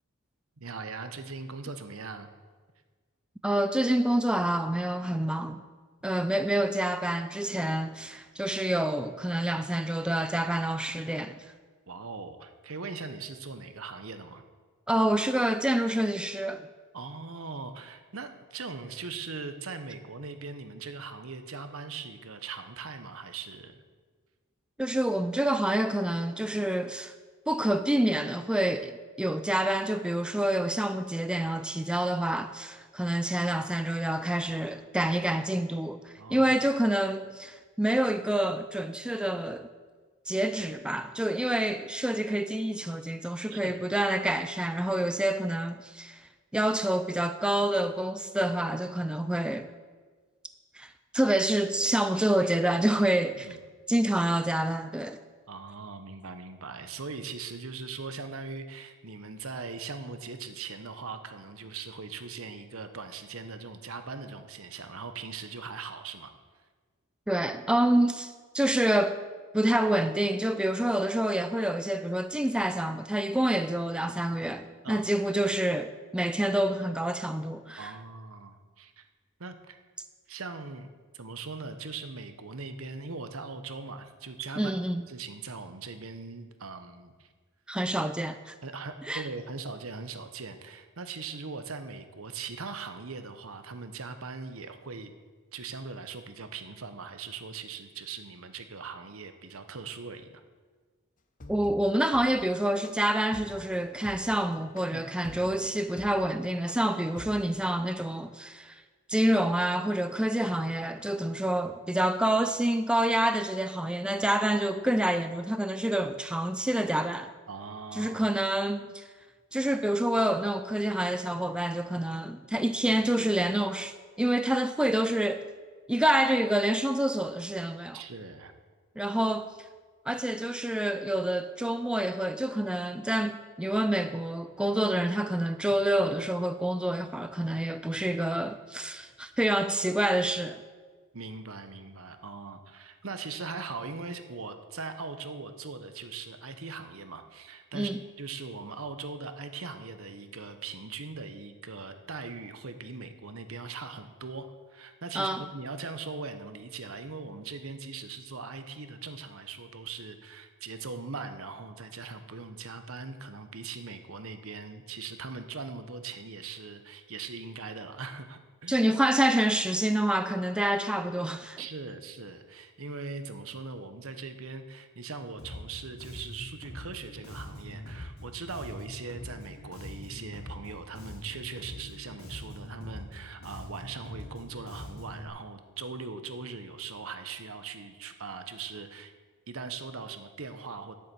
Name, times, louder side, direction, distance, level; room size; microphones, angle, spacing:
voice 1, 0.6-2.3 11.9-14.4 16.9-23.7 36.2-36.5 43.5-43.8 53.4-53.6 55.5-66.3 74.8-75.0 77.8-79.1 79.4-79.8 80.3-80.9 81.1-84.7 85.1-87.3 88.6-95.1 95.5-100.3 104.9-105.0 117.5-118.3 127.9-128.5 141.1-147.9 148.2-168.8 171.6-189.1 189.5-191.0, right 4 dB, 75° right, 1.0 m, -40 dB
voice 2, 3.4-5.6 6.0-11.4 14.9-16.7 24.8-27.1 27.5-39.7 40.3-46.2 46.5-49.7 50.7-53.5 53.9-55.2 67.3-69.2 69.5-77.9 84.6-85.0 87.7-88.5 89.0-89.2 101.5-108.8 109.1-117.3 117.9-119.1 119.5-125.4 125.9-128.0 129.0-129.5 130.1-140.6 147.7-148.0 155.1-155.4 168.7-171.6, right 1 dB, 5° right, 0.4 m, -27 dB
sound 1, 101.4-107.6, left 2 dB, 40° left, 1.0 m, -47 dB
Bass guitar, 175.4-185.3, left 1 dB, 90° left, 3.3 m, -43 dB
9.9 x 8.5 x 7.6 m
head